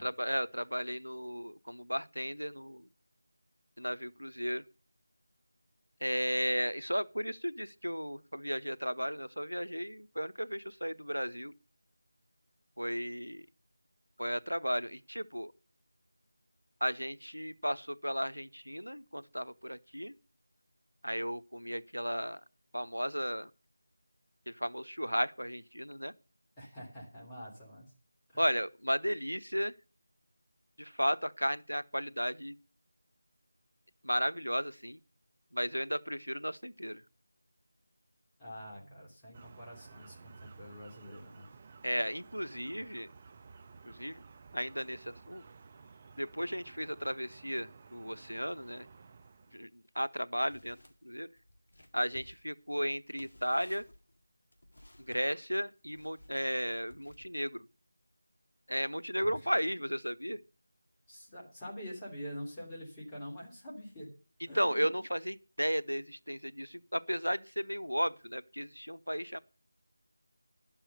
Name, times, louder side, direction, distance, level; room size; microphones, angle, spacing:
voice 1, 0.0-2.8 3.8-4.6 6.0-11.5 12.8-13.4 14.2-15.5 16.8-20.1 21.0-22.4 22.7-23.5 24.5-26.1 28.4-29.7 30.8-32.6 34.0-35.0 35.5-37.0 41.8-43.1 43.9-44.2 44.5-45.4 46.2-48.9 49.5-49.7 49.9-50.8 51.0-51.3 51.9-53.8 55.1-57.6 58.7-60.4 64.5-69.4, equal, 90° right, 0.7 m, -34 dB
voice 2, 26.6-27.9 28.3-28.4 38.4-41.5 59.2-59.6 61.1-64.1 64.5-64.9, equal, 10° left, 3.2 m, -46 dB
sound 1, 39.3-49.7, right 5 dB, 25° right, 0.5 m, -55 dB
sound 2, 50.5-51.0 51.4-55.2 55.9-57.5, left 1 dB, 50° left, 1.5 m, -58 dB
11.0 x 7.3 x 6.7 m
figure-of-eight pair, 165°, 0 cm